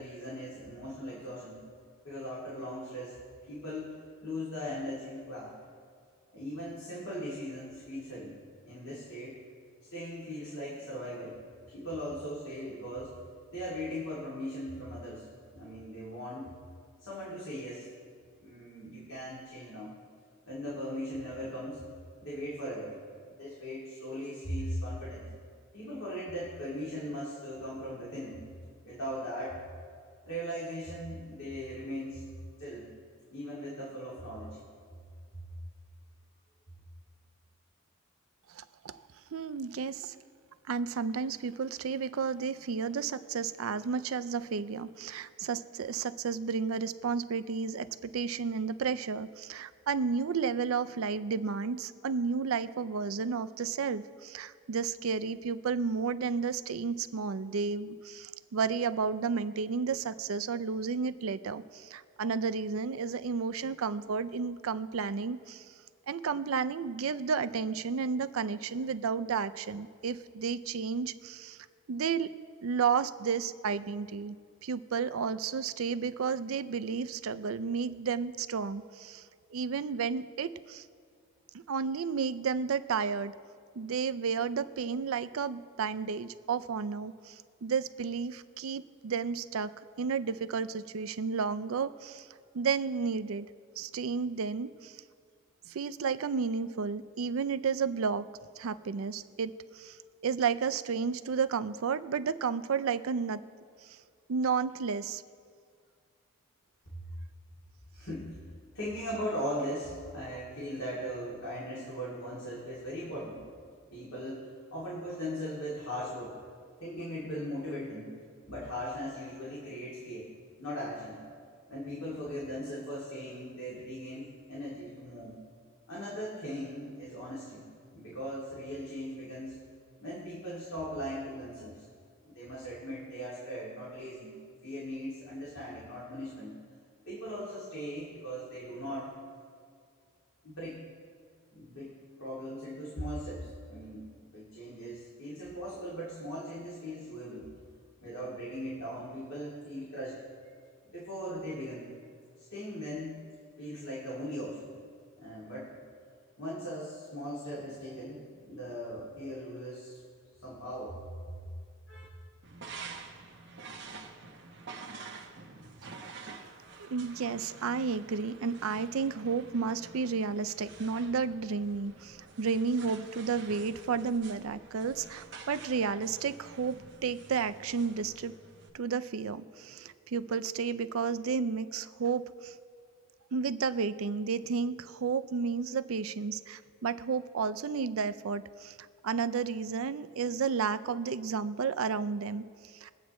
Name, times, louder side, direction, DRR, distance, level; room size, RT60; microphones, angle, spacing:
voice 1, 0.0-1.6 2.0-3.1 3.5-4.0 4.2-5.5 6.3-8.4 8.7-9.4 9.9-11.4 11.7-13.1 13.5-15.2 15.5-16.5 17.0-17.9 18.4-19.9 20.5-21.8 22.2-22.9 23.2-25.3 25.7-28.4 28.8-29.6 30.3-32.2 32.6-32.9 33.3-34.6 35.3-35.4 106.9-107.0 107.9-108.3 108.7-113.4 113.9-114.4 114.7-116.4 116.8-118.1 118.5-120.3 120.6-121.2 121.7-125.4 125.9-127.7 127.9-129.6 130.0-131.8 132.2-136.5 137.1-139.1 140.4-140.9 141.5-144.0 144.3-147.5 148.0-150.2 150.9-151.9 152.4-153.1 153.6-154.7 155.2-155.7 156.4-160.0 160.4-161.0 161.3-161.4 161.9-162.0, equal, 80° left, -6 dB, 2.7 m, -39 dB
voice 2, 38.5-39.0 39.3-40.1 40.7-65.7 66.1-71.6 71.9-72.3 72.6-74.4 74.6-79.3 79.5-80.9 81.7-83.3 83.8-89.7 90.0-92.3 92.5-93.5 93.8-95.0 95.7-98.3 98.6-100.0 100.2-103.4 103.8-104.0 104.3-105.2 166.0-166.1 166.8-178.3 178.7-182.6 183.3-188.7 189.0-192.9, right 5 dB, 80° right, 13 dB, 0.5 m, -32 dB
sound 1, 162.4-178.7, right 4 dB, 55° right, 1.1 m, -49 dB
23.0 x 8.2 x 3.1 m, 2.2 s
head